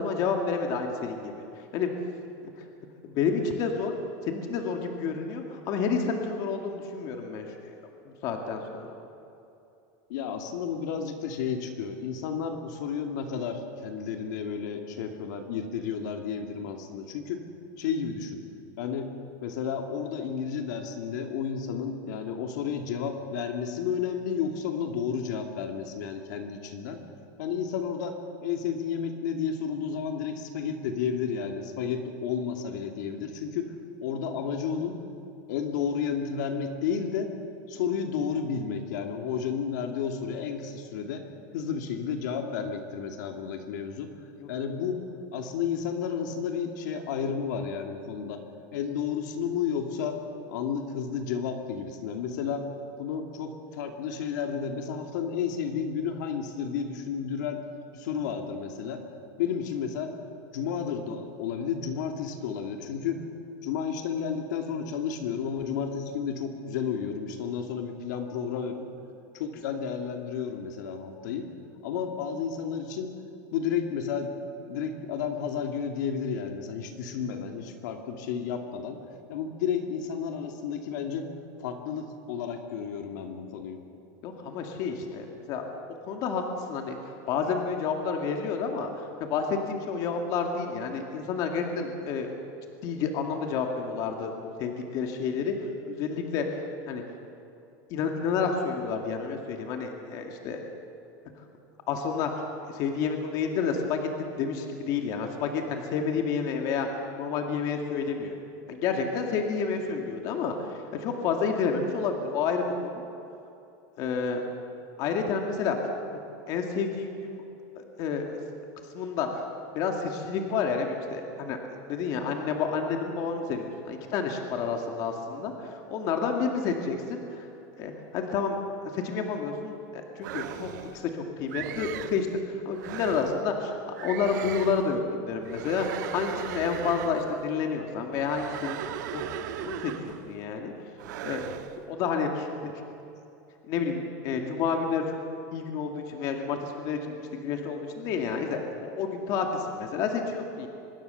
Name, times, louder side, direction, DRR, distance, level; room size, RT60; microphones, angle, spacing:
voice 1, 0.0-1.4 1.7-1.9 2.4-2.5 3.0-3.9 4.3-7.5 8.1-8.9 44.4-44.5 84.2-85.6 86.0-92.3 92.8-94.3 94.6-95.5 95.9-96.6 96.9-97.0 97.9-100.7 101.9-106.9 107.2-108.4 108.7-113.0 114.0-114.4 115.0-115.8 116.5-117.4 117.8-118.4 118.9-119.4 119.7-121.6 121.9-127.5 127.8-128.6 128.9-138.8 139.1-140.7 141.2-141.5 141.9-142.7 143.7-145.2 145.5-147.2 147.4-150.7, left 5 dB, 40° left, 3 dB, 2.2 m, -30 dB
voice 2, 10.1-17.5 17.8-18.4 18.8-19.1 19.4-27.0 27.4-33.7 34.0-35.0 35.5-37.3 37.7-41.2 41.5-44.1 44.5-45.0 45.3-48.4 48.7-50.2 50.5-52.7 53.0-57.6 57.9-59.0 59.4-60.1 60.5-63.2 63.6-68.9 69.3-71.5 71.8-73.1 73.5-74.3 74.6-79.0 79.3-81.3 81.6-83.8, left 7 dB, 70° left, 4 dB, 2.6 m, -32 dB
sound 1, 130.2-131.0 131.5-132.2 132.7-133.4 133.9-134.9 135.4-137.4 138.1-140.3 141.0-141.8, right 11 dB, 75° right, 1.4 m, -38 dB
25.0 x 21.5 x 7.0 m, 2.7 s
supercardioid pair, 175°, 10 cm